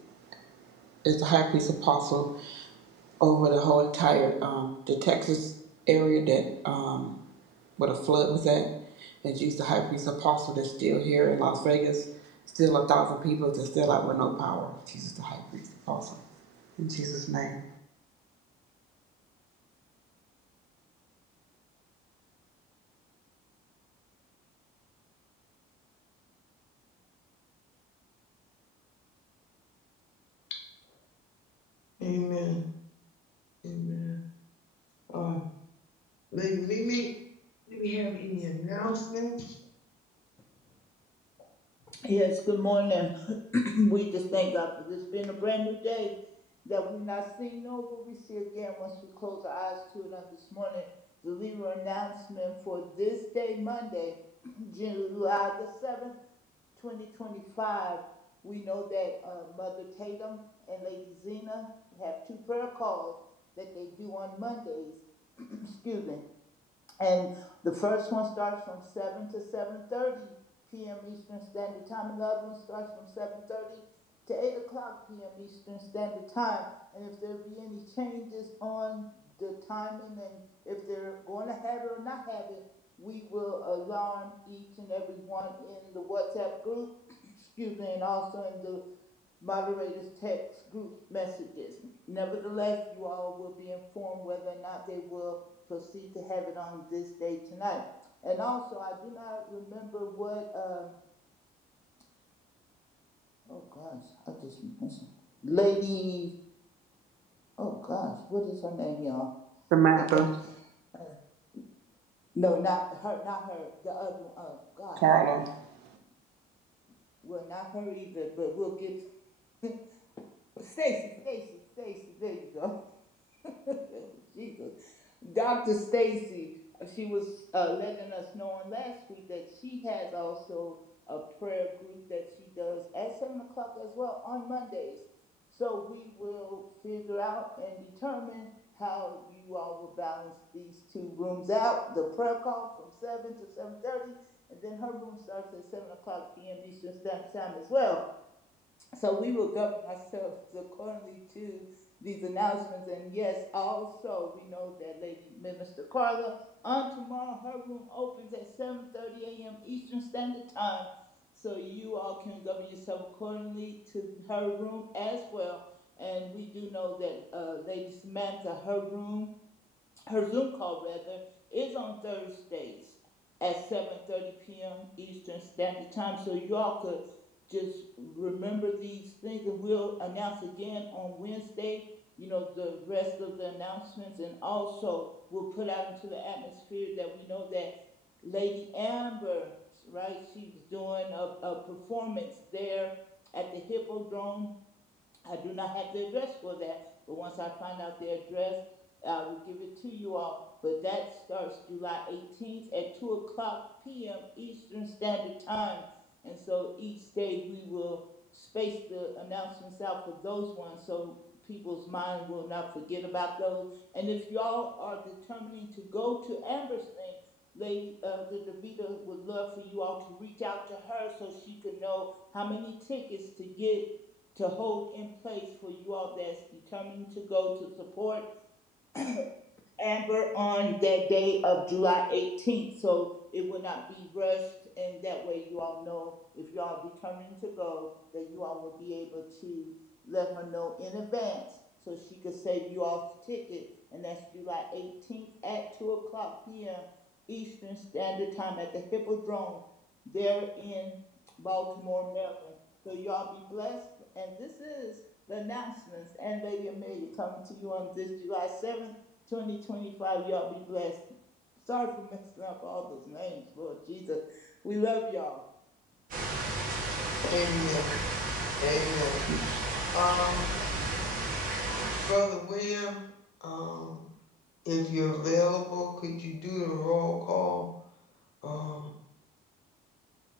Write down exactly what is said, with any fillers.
as the high priest apostle over the whole entire um, the Texas area that um, where the flood was at, and she's the high priest apostle that's still here in Las Vegas. Still a thousand people that's still out with no power. Jesus the high priest apostle. In Jesus' name. Amen. Amen. Uh, Lady Mimi, do we have any announcements? Yes, good morning. We just thank God for this being a brand new day that we've not seen nor will we see again once we close our eyes to it on this morning. The leader announcement for this day, Monday, July the seventh, twenty twenty-five. We know that uh, Mother Tatum and Lady Zena have two prayer calls that they do on Mondays. Excuse me. And the first one starts from seven to seven thirty p m Eastern Standard Time, and the other one starts from seven thirty to eight o'clock p m Eastern Standard Time. And if there be any changes on the timing, and if they're going to have it or not have it, we will alarm each and every one in the WhatsApp group, excuse me, and also in the moderators text group messages. Nevertheless, you all will be informed whether or not they will proceed to have it on this day tonight. And also, I do not remember what, uh, oh gosh, I just mentioned, Lady, oh gosh, what is her name, y'all? Samantha. Uh, no, not her, not her, the other, oh God. Carla. Well, not her either, but we'll get, Stacy, Stacy, Stacy, there you go. Jesus. Doctor Stacy. She was uh, letting us know on last week that she has also a prayer group that she does at seven o'clock as well on Mondays. So we will figure out and determine how you all will balance these two rooms out. The prayer call from seven to seven thirty, and then her room starts at seven o'clock p m Eastern Standard Time as well. So we will govern ourselves accordingly to these announcements. And yes, also we know that Lady Minister Carla, on tomorrow, her room opens at seven thirty a m Eastern Standard Time. So you all can govern yourself accordingly to her room as well. And we do know that uh, Lady Samantha, her room, her Zoom call rather, is on Thursdays at seven thirty p m Eastern Standard Time. So you all could just remember these things, and we'll announce again on Wednesday, you know, the rest of the announcements, and also we'll put out into the atmosphere that we know that Lady Amber, right, she was doing a, a performance there at the Hippodrome. I do not have the address for that, but once I find out the address, I will give it to you all. But that starts July eighteenth at two o'clock p m Eastern Standard Time. And so each day we will space the announcements out for those ones so people's mind will not forget about those. And if y'all are determining to go to Amber's thing, Lady uh, Davida would love for you all to reach out to her so she could know how many tickets to get to hold in place for you all that's determined to go to support Amber on that day of July eighteenth. So it will not be rushed. And that way you all know, if you all determined to go, that you all will be able to let her know in advance so she could save you all the ticket. And that's July eighteenth at two o'clock p m Eastern Standard Time at the Hippodrome there in Baltimore, Maryland. So y'all be blessed. And this is the announcements. And Lady Amelia coming to you on this July seventh, twenty twenty-five. Y'all be blessed. Sorry for messing up all those names, Lord Jesus. We love y'all. Amen. Amen. Um, Brother William, um, if you're available, could you do the roll call? Um,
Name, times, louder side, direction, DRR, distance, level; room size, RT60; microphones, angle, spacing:
voice 1, 1.0-2.7 3.2-5.5 5.9-7.1 7.8-8.7 9.0-12.1 12.5-16.2 16.8-17.6 109.7-110.3 115.0-115.5 269.3-269.4, right 7 dB, 80° right, 5 dB, 0.5 m, -26 dB
voice 2, 32.0-32.7 33.6-34.2 35.1-35.5 36.3-37.1 37.7-39.5 267.2-268.0 268.6-269.2 269.9-270.5 272.0-273.0 273.4-274.0 274.6-277.7 278.4-278.9, left 3 dB, 75° left, 2 dB, 0.9 m, -31 dB
voice 3, 42.0-46.1 46.7-49.0 49.2-50.9 51.2-54.1 54.6-56.2 56.8-58.0 58.4-60.4 60.7-61.7 62.0-63.1 63.6-64.9 65.5-66.2 67.0-70.3 70.7-73.8 74.3-76.6 76.9-79.0 79.4-80.4 80.7-82.6 83.0-86.9 87.2-88.8 89.4-90.4 90.7-91.7 92.1-95.3 95.7-97.8 98.2-100.9 103.5-104.0 104.3-105.0 105.4-106.3 107.6-109.3 110.1-110.2 111.0-111.2 112.3-115.0 117.2-118.9 119.6-119.7 120.6-121.0 121.2-121.4 121.8-122.7 123.7-124.1 124.3-124.9 125.2-126.5 126.8-130.7 131.1-135.0 135.6-138.5 138.8-144.1 144.5-148.0 148.9-151.6 152.0-156.3 156.6-160.9 161.4-165.6 166.0-169.3 170.1-171.2 171.5-172.8 173.4-177.0 177.5-181.8 182.2-185.1 185.3-187.7 188.2-189.5 189.9-192.9 193.3-194.5 195.2-196.8 197.1-198.5 199.0-200.3 200.6-203.6 203.9-205.8 206.2-208.0 208.3-211.1 211.5-213.6 213.9-217.1 217.5-222.0 222.3-223.8 224.4-228.2 228.9-229.3 229.8-233.1 233.3-237.9 238.1-239.7 240.1-241.4 241.9-243.0 243.3-243.6 243.9-246.8 247.3-249.6 250.1-251.0 251.4-252.5 252.9-253.8 254.2-254.9 255.3-258.9 259.3-260.9 261.7-265.4, left 1 dB, 15° left, 1 dB, 0.4 m, -35 dB
sound 1, 266.1-272.1, right 2 dB, 55° right, 0.9 m, -33 dB
4.2 x 2.1 x 4.1 m, 0.75 s
cardioid pair, 110°, 17 cm